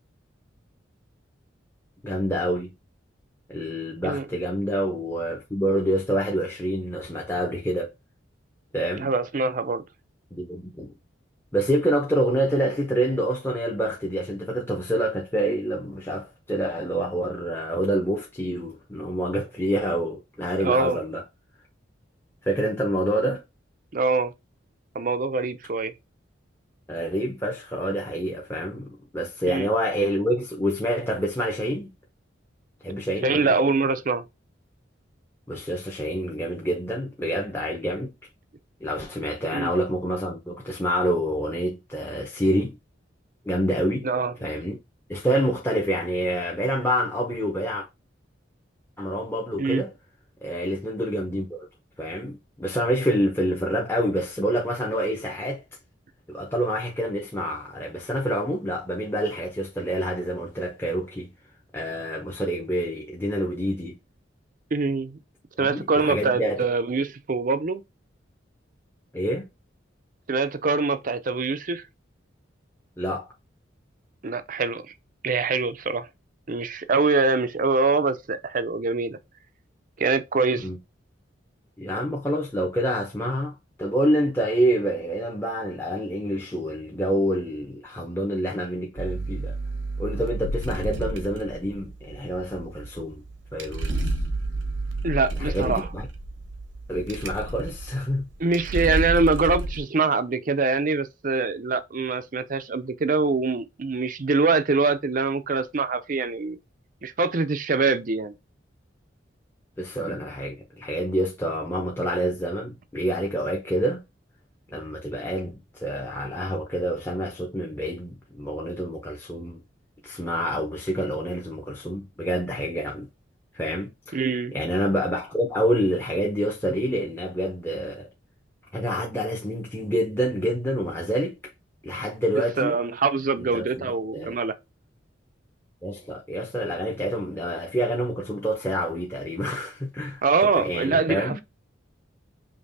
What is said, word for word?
جامدة أوي. البخت مم. جامدة، وفي برضه يا اسطى واحد وعشرين لو سمعتها قبل كده، فاهم؟ هبقى اسمعها برضه. دي جامدة. بس يمكن أكتر أغنية طلعت لي ترند أصلا هي البخت دي، عشان أنت فاكر تفاصيلها كانت فيها إيه لما مش عارف طلع اللي هو حوار آه، هدى المفتي وإن هو معجب فيها والهري اللي اه. حصل ده. فاكر أنت الموضوع ده؟ اه. الموضوع غريب شوية. غريب فشخ، اه دي حقيقة فاهم، بس يعني مم. هو الويبس. وسمعت، طب بتسمع لشاهين؟ تحب شاهين شاهين ولا لا، أول إيه؟ مرة أسمعه. بص يا اسطى، شاهين جامد جدا بجد، عيل جامد. لو سمعت يعني مم. اقول لك، ممكن مثلا ممكن تسمع له اغنيه آه، سيري، جامده قوي اه. فاهمني. ستايل مختلف يعني، آه، بعيدا بقى عن ابي وبعيدا عن مروان بابلو مم. وكده. الاثنين دول جامدين برضه فاهم، بس انا ماليش في ال... في, ال... في الراب قوي، بس بقول لك مثلا اللي هو ايه ساعات يبقى طالما مع واحد كده بنسمع راب. بس انا في العموم لا، بميل بقى للحاجات يا اسطى اللي هي الهاديه زي ما قلت لك، كايروكي، آه مسار اجباري، دينا الوديدي. مم. سمعت كارما الحاجات دي بتاعت هت- أبو يوسف وبابلو. ايه؟ سمعت كارما بتاعت أبو يوسف. لا. لا، حلوة. هي حلوة بصراحة. مش قوي مش قوي اه، بس حلوة جميلة. كانت كويسة. يا عم خلاص لو كده هسمعها. طب قول لي انت ايه بقى- بعيدا بقى عن الاغاني الانجليش والجو الحمضان اللي احنا عمالين نتكلم فيه ده، قول لي طب انت بتسمع حاجات بقى من الزمن القديم؟ يعني حاجه مثلا ام كلثوم، فيروز، لا الحاجات دي بصراحة. بتسمعها؟ ما بتجيش معاك خالص؟ مش يعني، أنا ما جربتش أسمعها قبل كده يعني، بس لا ما سمعتهاش قبل كده، ومش دلوقتي الوقت اللي أنا ممكن أسمعها فيه يعني. مش فترة الشباب دي يعني. بس اقول لك على حاجه، الحاجات دي يا اسطى مهما طلع عليها الزمن بيجي عليك اوقات كده لما تبقى قاعد آه، على القهوه كده وسامع صوت من بعيد اغنيه ام كلثوم، تسمعها او موسيقى الاغنيه لام كلثوم، بجد حاجه جامده فاهم. مم. يعني انا بقى بحترم اول الحاجات دي يا اسطى ليه؟ لانها بجد حاجه عدى عليها سنين كتير جدا جدا، ومع ذلك لحد لسه دلوقتي محافظة انت لو بجودتها سمعت وجمالها. يا اسطى يا اسطى الاغاني بتاعتهم ده، في اغاني ام كلثوم بتقعد ساعه ودي تقريبا. انت فا- اه، لا يعني دي فاهم.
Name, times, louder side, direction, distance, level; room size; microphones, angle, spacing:
voice 1, 2.0-2.7 3.5-7.9 8.7-9.1 10.3-10.9 11.5-21.2 22.4-23.4 26.9-28.9 29.1-31.9 32.8-33.5 35.5-38.1 38.8-42.7 43.4-44.1 44.4-44.8 45.1-47.9 49.0-49.9 50.4-51.7 52.0-55.6 56.3-61.3 61.7-63.9 65.6-66.6 69.1-69.5 73.0-73.3 80.6-80.8 81.8-89.6 90.0-93.2 93.5-94.1 95.4-96.1 96.9-98.3 109.8-114.0 114.7-119.6 120.0-123.1 123.5-128.1 128.7-131.4 131.8-132.8 133.5-133.9 134.1-134.4 135.8-140.2 140.6-141.4, equal, 10° left, 0.8 m, -27 dB
voice 2, 9.0-9.8 20.6-21.0 23.9-24.3 24.9-25.9 29.5-29.7 33.2-34.2 39.5-39.7 44.0-44.3 49.6-49.8 64.7-65.2 65.6-67.8 70.3-71.8 74.2-74.8 75.2-76.1 76.5-79.2 80.0-80.7 95.0-95.9 98.4-106.6 107.0-108.3 124.1-124.5 132.6-134.6 140.2-141.4, right 4 dB, 45° right, 0.5 m, -24 dB
sound 1, 89.0-99.8, right 2 dB, 80° right, 0.9 m, -30 dB
5.2 x 3.0 x 2.7 m
head